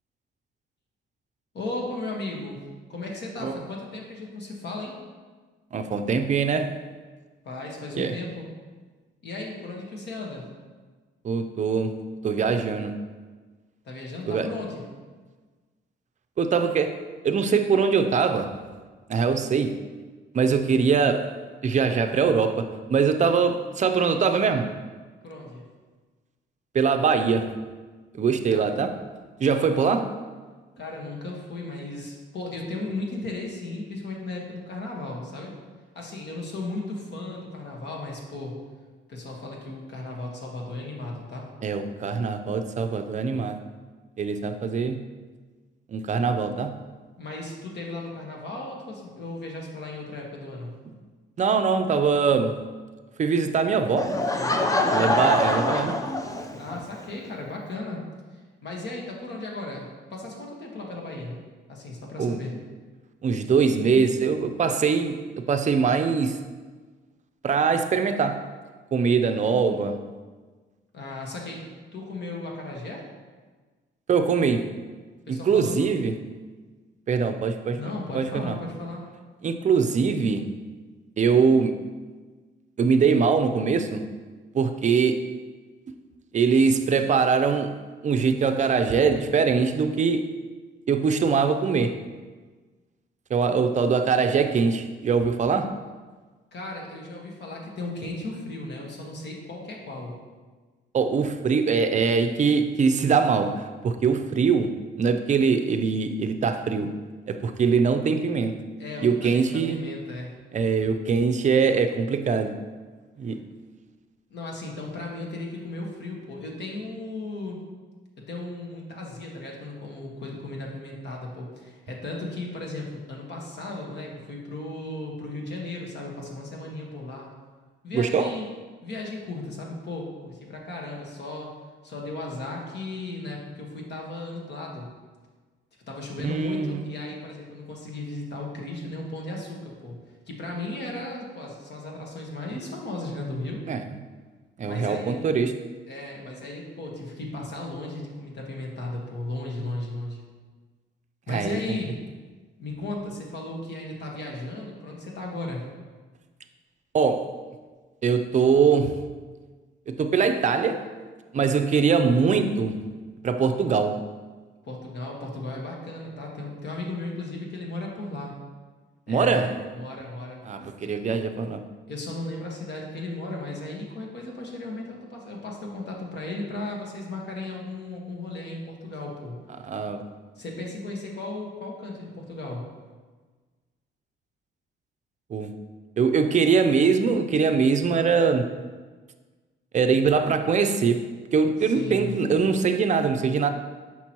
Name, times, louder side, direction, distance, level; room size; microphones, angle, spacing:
voice 1, 1.5-2.6 2.9-5.0 7.4-8.4 9.2-10.5 13.8-14.8 25.2-25.6 28.5-28.6 29.5-29.8 30.8-35.6 35.9-38.6 39.1-41.5 47.2-50.8 56.6-58.0 58.3-61.4 61.7-62.5 70.9-71.6 71.9-73.0 75.2-75.8 77.7-79.0 96.5-100.2 108.8-110.3 114.3-117.6 118.2-127.3 127.8-128.5 128.8-131.5 131.8-134.9 135.9-140.0 140.3-143.6 144.7-145.3 145.9-150.3 151.3-151.9 152.6-155.7 164.6-168.3 169.1-170.4 170.8-170.9 171.9-179.7 180.3-182.7 191.6-192.1, left 2 dB, 60° left, 1.4 m, -36 dB
voice 2, 5.7-6.8 8.0-8.1 11.2-12.0 12.2-13.0 14.3-14.5 16.4-17.0 17.2-18.6 19.1-19.8 20.3-24.8 26.7-27.5 28.1-28.9 29.4-30.1 41.6-43.6 44.2-45.0 45.9-46.7 51.4-52.6 53.2-54.2 54.9-56.0 62.2-62.4 63.2-66.4 67.4-68.5 68.9-70.0 74.1-74.7 75.3-76.2 77.1-77.8 78.1-78.6 79.4-80.5 81.2-81.8 82.8-84.0 84.5-85.3 86.3-87.7 88.0-90.3 90.9-92.0 93.3-95.7 100.9-107.0 107.3-108.6 109.0-109.8 110.5-112.6 113.2-113.4 127.9-128.3 136.2-136.9 143.7-143.8 144.6-145.6 151.3-151.8 156.9-157.3 158.0-159.1 159.9-160.9 161.3-162.8 163.2-164.0 169.1-169.6 170.5-171.6 179.7-180.0 185.3-185.5 186.0-188.5 189.7-193.5, right 5 dB, 35° right, 0.5 m, -23 dB
Laughter / Crowd, 54.0-56.8, left 1 dB, 15° left, 0.5 m, -24 dB
5.9 x 5.9 x 2.9 m
cardioid pair, 90°, 20 cm